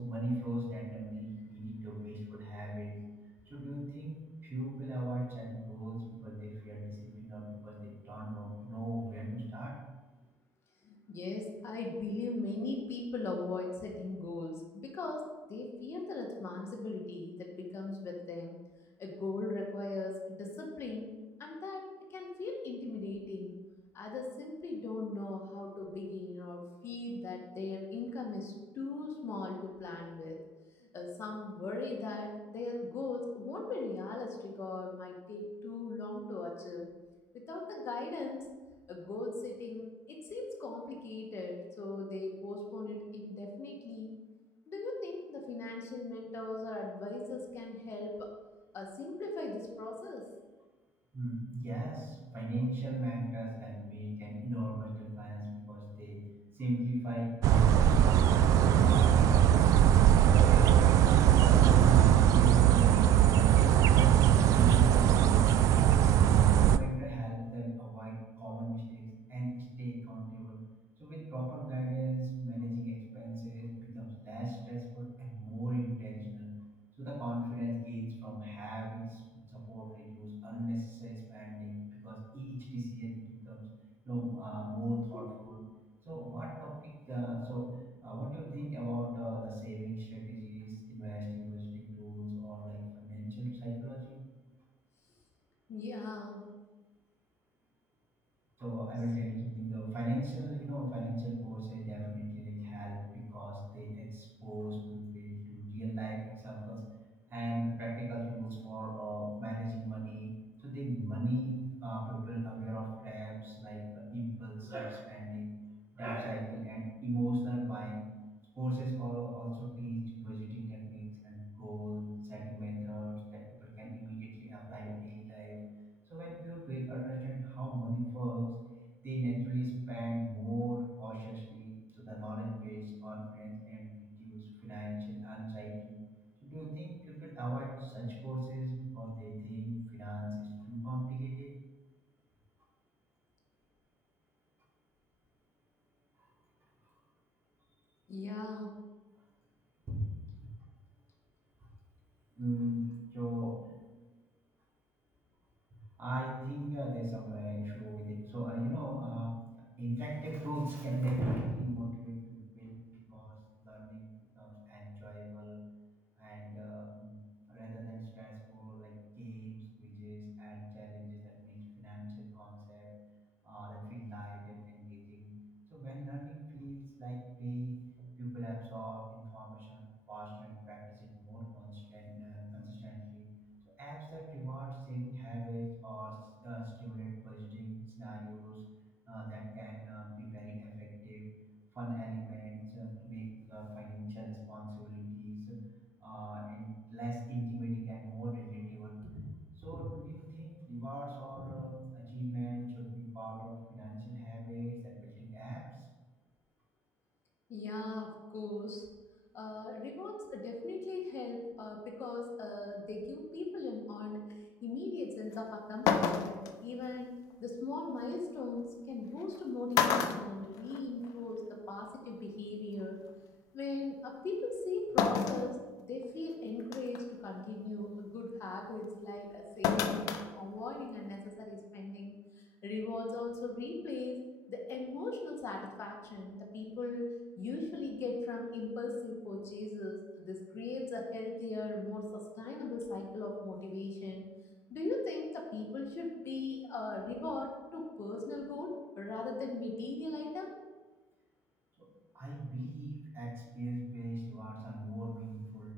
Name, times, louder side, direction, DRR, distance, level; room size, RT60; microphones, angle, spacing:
voice 1, 0.0-3.0 3.5-9.8 51.1-56.2 56.5-60.7 61.0-64.2 64.6-66.1 66.4-70.6 71.0-76.5 77.0-83.6 84.0-85.6 86.0-87.7 88.0-94.2 98.6-106.8 107.3-110.3 110.6-115.5 115.9-118.1 118.5-125.6 126.1-128.5 129.0-136.0 136.4-141.5 149.9-150.0 150.4-150.5 152.4-153.6 156.0-164.1 164.3-165.6 166.2-167.2 167.5-172.9 173.4-175.3 175.7-177.8 178.2-183.3 183.8-186.2 186.4-188.6 189.1-191.3 191.7-195.6 196.0-199.2 199.6-205.9 251.8-251.9 252.1-255.7, right 1 dB, 40° right, -3 dB, 3.1 m, -39 dB
voice 2, 10.8-15.2 15.5-18.6 19.0-21.1 21.4-23.6 23.9-30.4 30.8-36.9 37.3-38.4 38.9-44.1 44.7-48.3 48.7-50.3 85.1-85.2 95.7-96.4 148.1-148.7 207.5-208.9 209.3-214.2 214.6-217.1 217.4-223.0 223.5-225.6 225.9-234.2 234.5-237.1 237.4-244.3 244.7-250.5, left 3 dB, 50° left, 1 dB, 1.8 m, -39 dB
sound 1, 57.4-66.8, right 10 dB, 65° right, 0.4 m, -22 dB
sound 2, 215.3-215.4 215.9-216.5 218.1-218.2 219.2-219.4 219.7-221.1 221.5-221.6 222.8-222.9 225.0-225.5 226.0-226.1 226.7-227.0 229.6-230.2 230.6-230.7, left 7 dB, 75° left, 0.8 m, -30 dB
9.3 x 5.3 x 4.9 m, 1.2 s
cardioid pair, 105°, 6 cm